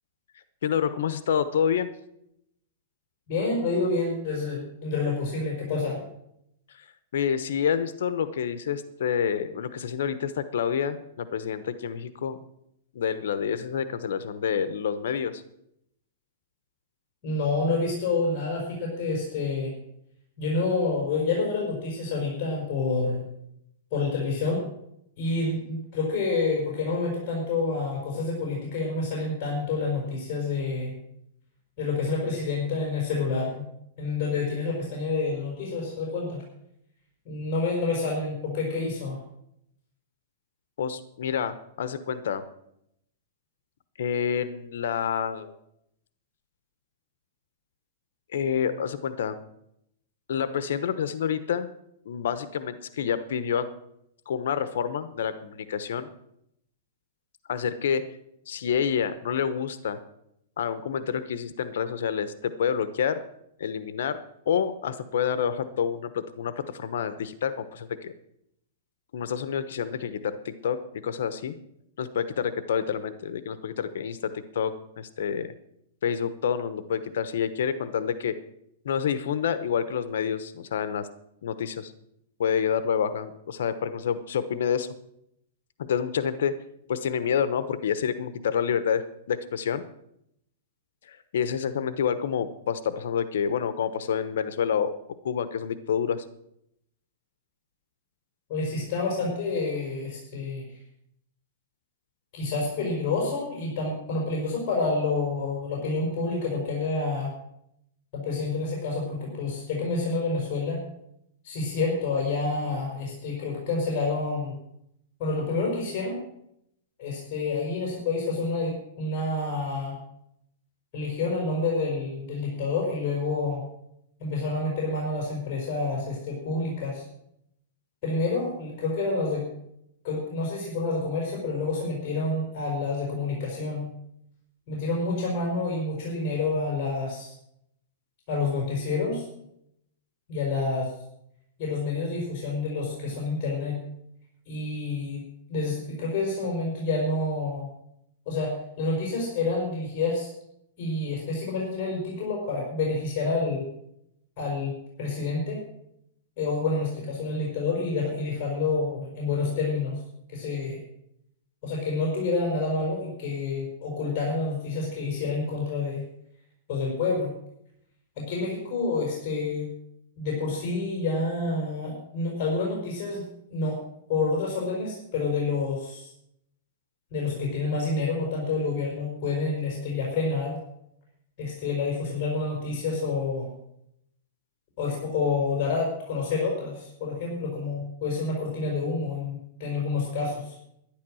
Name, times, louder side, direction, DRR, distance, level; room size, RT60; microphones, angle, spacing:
voice 1, 0.6-1.9 7.1-12.4 12.9-15.4 40.8-42.4 44.0-45.6 48.3-49.4 50.3-51.7 52.1-53.7 54.3-56.1 57.5-58.0 58.5-60.0 60.6-63.2 63.6-64.2 64.5-68.1 69.1-70.8 71.0-71.5 72.0-75.5 76.0-78.3 78.8-81.1 81.4-81.9 82.4-84.9 85.8-86.5 86.9-89.8 91.1-94.9 95.2-96.2, left 8 dB, 75° left, 13 dB, 1.0 m, -28 dB
voice 2, 3.3-6.0 17.2-19.7 20.4-23.2 23.9-24.6 25.2-30.9 31.8-33.7 34.0-36.4 37.3-39.2 98.5-100.6 102.3-107.3 108.1-110.8 111.4-114.6 115.2-116.2 117.0-119.9 120.9-123.6 124.2-127.0 128.0-129.4 130.0-133.9 134.7-137.3 138.3-139.2 140.3-140.9 141.6-143.8 144.5-145.2 145.5-147.7 148.3-150.3 150.8-153.6 154.4-154.7 155.0-155.6 156.4-159.9 160.3-160.8 161.6-166.0 166.7-167.3 168.2-169.7 170.2-173.8 174.1-176.1 177.1-180.6 181.4-183.5 184.8-190.5, left 3 dB, 40° left, -2 dB, 5.2 m, -28 dB
12.0 x 10.5 x 6.3 m, 0.76 s
supercardioid pair, 155°, 0 cm